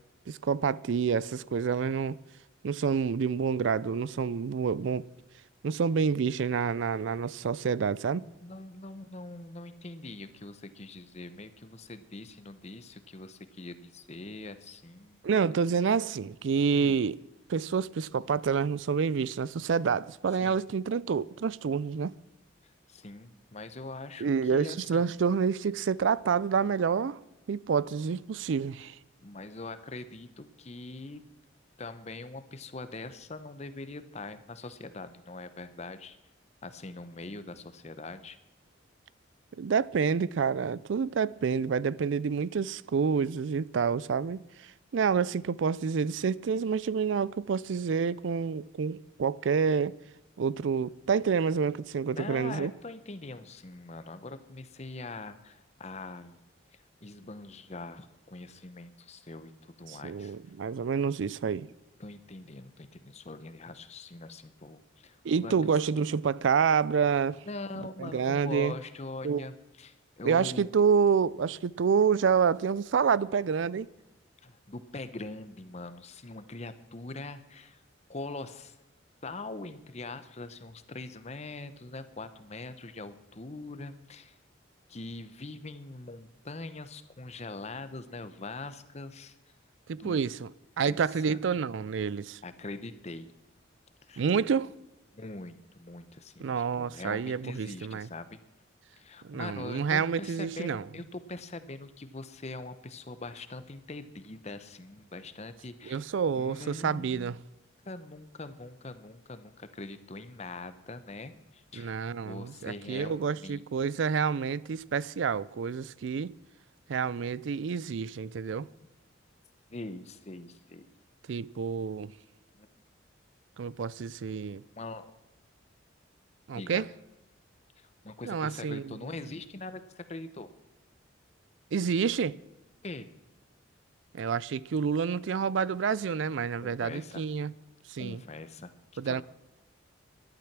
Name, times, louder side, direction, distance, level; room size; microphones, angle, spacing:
voice 1, 0.3-2.2 2.6-5.1 5.6-8.2 15.2-17.2 17.5-22.1 24.2-27.2 27.5-29.0 39.6-44.4 44.9-50.0 50.4-52.7 59.9-61.7 65.2-67.4 68.0-68.8 69.2-69.4 70.2-73.9 89.9-90.5 90.8-92.4 94.2-94.7 96.4-98.1 99.2-100.9 105.8-107.4 111.7-116.3 116.9-118.7 121.3-122.1 123.6-124.6 126.5-126.9 128.2-129.1 131.7-132.4 134.1-137.5 137.9-138.2 139.0-139.2, right 6 dB, 75° right, 0.4 m, -28 dB
voice 2, 8.4-15.2 16.7-17.0 20.4-20.6 22.9-25.1 29.2-31.2 31.8-36.2 36.6-38.4 52.2-56.4 57.0-60.4 62.0-65.5 67.5-70.7 74.4-77.8 78.1-78.8 79.2-84.4 84.9-89.4 89.9-90.2 90.8-91.0 91.3-91.4 92.4-93.3 94.1-94.3 95.1-98.4 99.0-106.0 106.4-107.3 107.8-113.6 119.7-120.9 122.6-122.7 124.8-125.1 126.5-126.8 128.0-130.5 132.8-133.1 136.6-137.2 138.0-138.7 139.0-139.2, left 2 dB, 35° left, 0.8 m, -42 dB
12.0 x 12.0 x 6.0 m
head